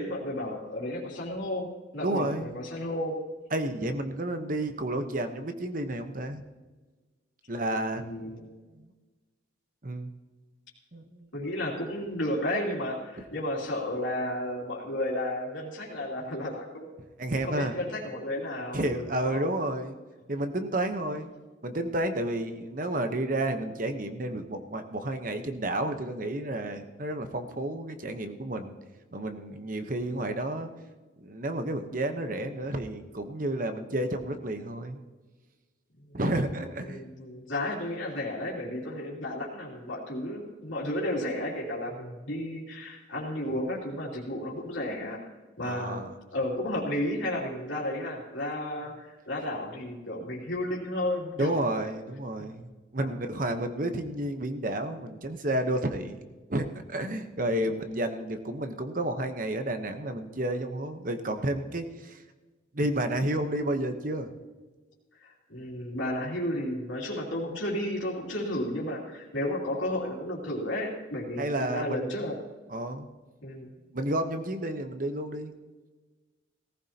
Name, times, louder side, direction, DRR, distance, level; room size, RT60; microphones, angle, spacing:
voice 1, 0.0-1.7 1.9-3.1 8.0-8.4 11.3-16.9 17.5-19.4 36.1-36.2 36.8-45.2 45.6-46.0 46.3-51.6 52.4-52.5 53.0-53.1 65.2-72.4 73.4-73.7, left 1 dB, 75° left, -3 dB, 2.9 m, -33 dB
voice 2, 2.0-2.5 3.5-6.4 7.5-8.4 8.7-8.9 9.8-10.1 10.9-11.3 17.2-17.7 18.7-20.0 20.3-21.3 21.6-28.7 29.1-30.7 31.2-35.0 36.1-37.0 45.6-46.1 51.4-56.2 56.5-62.2 62.7-64.3 71.4-72.2 72.7-73.1 73.9-75.5, right 1 dB, 45° right, 7 dB, 1.0 m, -31 dB
18.0 x 15.0 x 2.9 m, 1.3 s
head